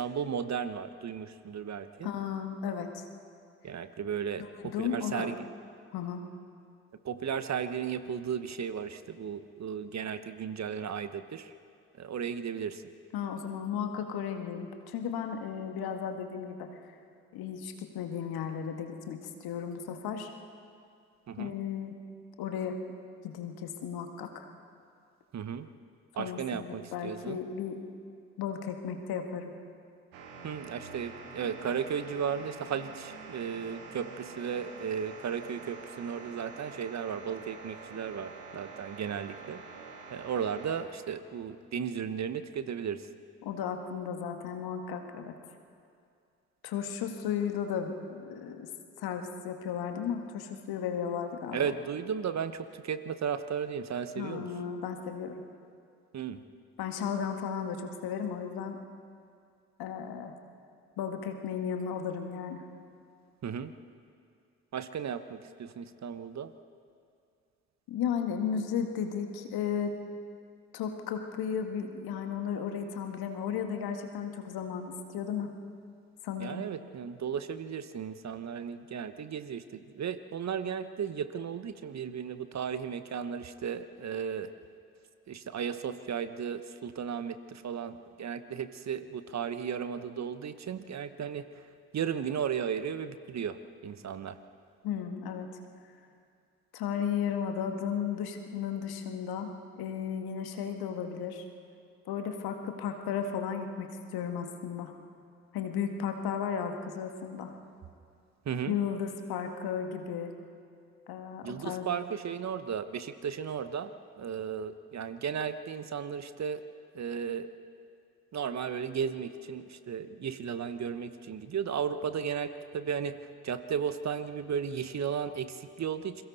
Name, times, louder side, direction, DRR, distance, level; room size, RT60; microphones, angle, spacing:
voice 1, 0.0-2.1 3.6-5.4 7.0-11.5 12.0-12.8 21.3-21.5 25.3-25.7 26.1-27.4 30.4-39.6 40.1-43.1 51.5-54.4 56.1-56.4 63.4-63.7 64.7-66.5 76.4-84.5 85.3-91.7 91.9-94.4 108.4-108.8 111.4-116.6 116.9-117.5 118.3-126.2, right 7 dB, 40° right, 11 dB, 1.1 m, -35 dB
voice 2, 2.0-3.1 4.4-5.4 5.9-6.3 13.1-16.7 17.3-20.3 21.4-22.0 22.4-22.8 23.2-24.4 26.2-27.8 28.4-29.5 43.4-45.4 46.6-48.7 49.0-51.7 54.2-55.4 56.8-58.8 59.8-60.3 61.0-62.6 67.9-70.0 70.7-75.5 76.2-76.6 94.8-95.5 96.7-101.4 102.1-104.9 105.5-107.5 108.6-110.3 111.1-111.9, left 7 dB, 60° left, 5 dB, 1.9 m, -34 dB
sound 1, 30.1-40.8, right 4 dB, 70° right, 2.2 m, -47 dB
29.5 x 22.0 x 4.2 m, 2.4 s
figure-of-eight pair, 45°, 41 cm